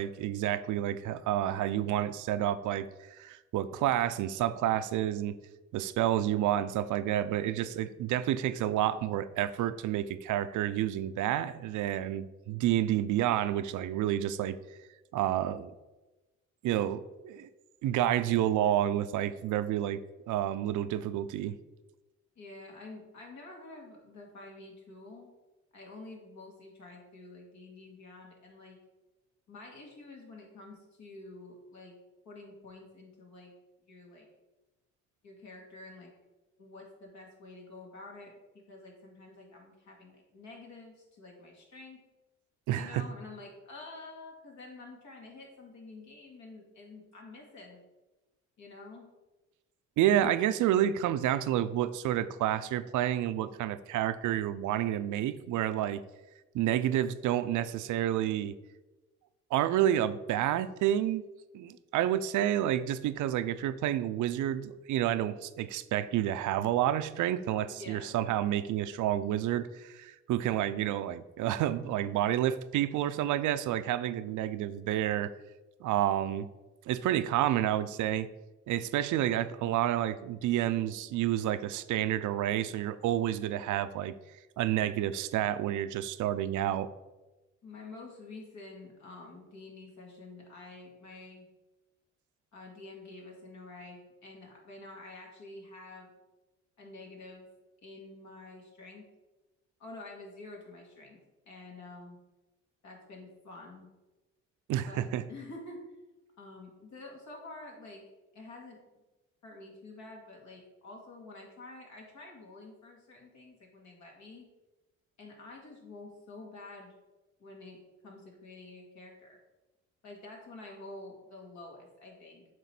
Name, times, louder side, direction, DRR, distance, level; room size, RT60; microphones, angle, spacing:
voice 1, 0.0-5.4 5.7-14.6 15.1-15.7 16.6-17.5 17.8-20.0 20.3-21.6 42.7-43.0 50.0-56.0 56.5-58.5 59.5-61.2 61.5-75.3 75.8-76.5 76.9-78.3 78.7-84.1 84.6-86.9 104.7-105.2, right 12 dB, 75° right, 13 dB, 0.5 m, -29 dB
voice 2, 22.4-25.3 25.7-28.8 29.5-31.9 32.3-33.5 33.9-34.3 35.2-36.1 36.6-42.0 42.7-47.8 48.6-49.1 67.8-68.2 87.6-91.5 92.5-96.1 96.8-97.4 97.8-99.1 99.8-101.2 101.5-102.2 102.8-103.9 104.9-105.8 106.4-108.1 108.3-108.8 109.4-114.4 115.2-116.9 117.4-119.4 120.0-122.4, left 2 dB, 70° left, 0 dB, 2.1 m, -48 dB
7.5 x 3.1 x 5.9 m, 1.1 s
cardioid pair, 90°, 30 cm